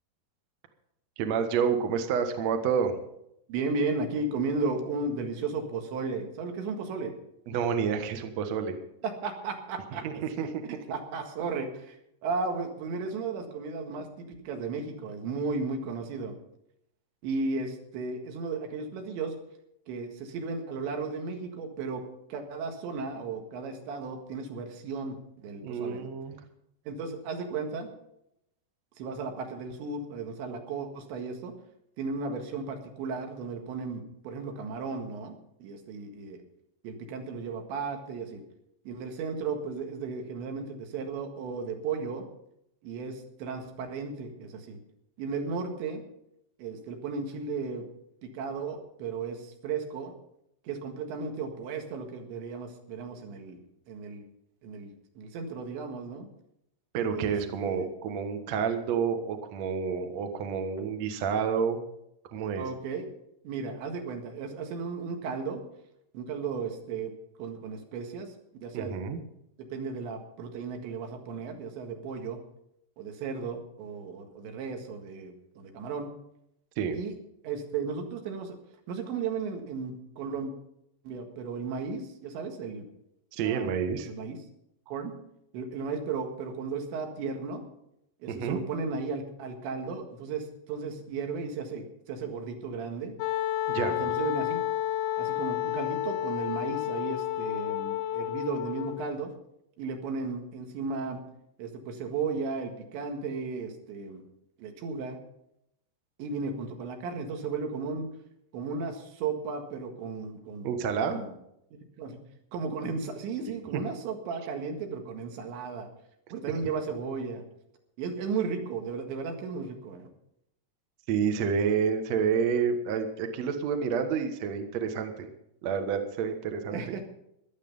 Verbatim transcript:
¿Qué más, Joe? ¿Cómo estás? ¿Cómo va todo? Bien, bien, aquí comiendo un delicioso pozole. ¿Sabes lo que es un pozole? No, ni idea que es un pozole. Sí. Sorry. Ah, pues, pues mira, es una de las comidas más típicas de México, es muy, muy conocido. Y este es uno de aquellos platillos que se sirven a lo largo de México, pero cada zona o cada estado tiene su versión del pozole. Mm, Entonces, haz de cuenta si vas a la parte del sur, eh, donde está la costa y esto, tienen una versión particular donde le ponen, por ejemplo, camarón, ¿no? Y, este, y, y el picante lo lleva aparte y así. Y en el centro, pues es de, generalmente de cerdo o de pollo y es transparente, es así. Y en el norte, este, le ponen chile picado, pero es fresco, que es completamente opuesto a lo que veríamos, veremos en el, en el, en el, en el centro, digamos, ¿no? ¿pero qué es? ¿Como, como un caldo o como, o como un guisado? ¿Cómo es? Ok, mira, haz de cuenta, es- hacen un, un caldo, un caldo este, con, con especias, ya sea, Ujú. depende de la proteína que le vas a poner, ya sea de pollo o de cerdo o, o de res o de, o de camarón. Sí. Y este, nosotros tenemos, no sé cómo le llaman en, en Colombia, pero el maíz, ya sabes, el, Sí, el ah, el maíz. maíz, corn, el, el maíz, pero, pero cuando está tierno, este, se lo Ujú. ponen ahí al, al caldo, entonces, entonces hierve y se hace, se hace gordito, grande, y te lo Ya. sirven así, así como un caldito con el maíz ahí este, hervido en el mismo caldo, y le ponen encima este, pues cebolla, el picante, este, lechuga, y viene junto con la carne, entonces se vuelve como, un, como una sopa, pero con, con, ¿Ensalada? con, con- como con ensalada, sí, sí, como una sopa caliente, pero con ensalada, porque también lleva cebolla, y es, es muy rico, de, ver- de verdad que es muy rico, ¿eh? Sí, se ve, se ve, a- aquí lo estuve mirando y se ve interesante. La verdad, se ve interesante.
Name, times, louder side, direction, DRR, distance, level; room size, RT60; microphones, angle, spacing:
voice 1, 1.2-3.0 7.5-8.7 9.9-10.7 25.6-26.4 56.9-61.8 62.3-62.6 68.7-69.2 76.8-77.0 83.3-84.1 88.3-88.6 93.7-94.0 110.6-111.2 113.7-113.8 121.1-125.3 125.6-126.8, right 6 dB, 65° right, 6 dB, 1.7 m, -29 dB
voice 2, 3.5-7.1 9.0-10.5 10.9-12.0 12.2-16.3 17.2-19.3 19.9-22.0 22.3-26.1 26.9-27.9 29.0-31.5 32.0-36.4 36.8-38.4 38.9-42.2 42.8-44.8 45.2-46.0 46.6-47.9 48.2-50.1 50.7-53.6 53.9-54.2 54.6-56.3 57.1-57.9 62.5-63.1 63.4-65.6 66.1-67.1 67.4-68.3 68.6-69.0 69.6-72.4 73.0-76.1 76.9-77.1 77.4-78.6 78.9-80.5 81.1-82.9 83.4-83.7 84.1-84.4 84.9-85.1 85.5-87.6 88.2-93.1 94.0-94.6 95.2-99.3 99.8-101.2 101.6-104.2 104.6-105.2 106.2-108.1 108.5-110.7 111.1-111.3 111.7-112.2 112.5-115.9 116.3-117.4 118.0-120.1 126.7-127.0, right 4 dB, 80° right, 4 dB, 4.1 m, -35 dB
Wind instrument woodwind instrument, 93.2-99.2, left 13 dB, 85° left, 3.1 m, -31 dB
15.0 x 11.5 x 5.4 m, 0.79 s
omnidirectional pair, 5.1 m